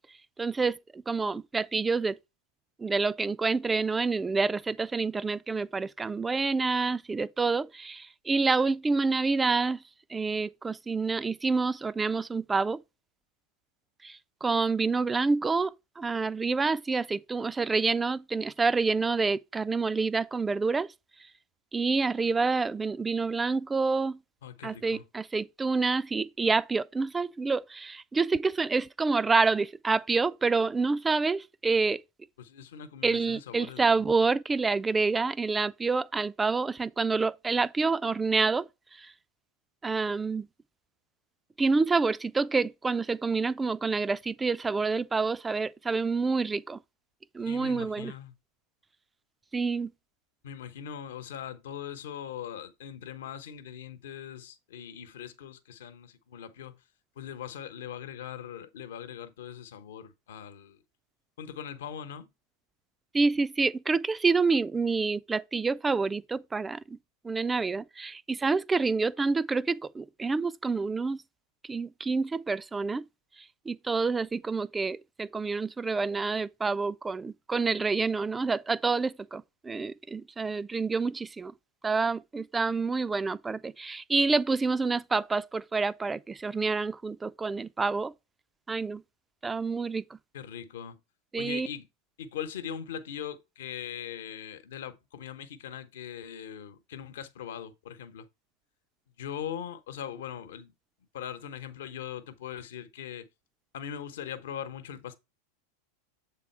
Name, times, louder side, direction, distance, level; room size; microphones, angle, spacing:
voice 1, 0.4-2.2 2.8-9.8 10.1-12.8 14.0-14.1 14.4-20.9 21.7-24.2 24.6-32.0 33.0-38.7 39.8-40.5 41.6-46.8 47.3-48.1 49.5-49.9 63.1-67.0 67.2-71.2 71.7-73.0 73.7-81.5 81.8-88.1 88.7-89.0 89.4-90.0 91.3-91.7, right 4 dB, 15° right, 0.4 m, -28 dB
voice 2, 24.4-25.1 32.4-34.1 47.5-48.3 50.4-56.8 57.2-60.8 61.4-62.3 90.3-91.0 91.4-91.9 92.2-98.3 99.2-100.7 101.1-103.3 103.7-105.2, left 9 dB, 70° left, 1.0 m, -41 dB
7.6 x 3.6 x 4.4 m
hypercardioid pair, 100°, 0 cm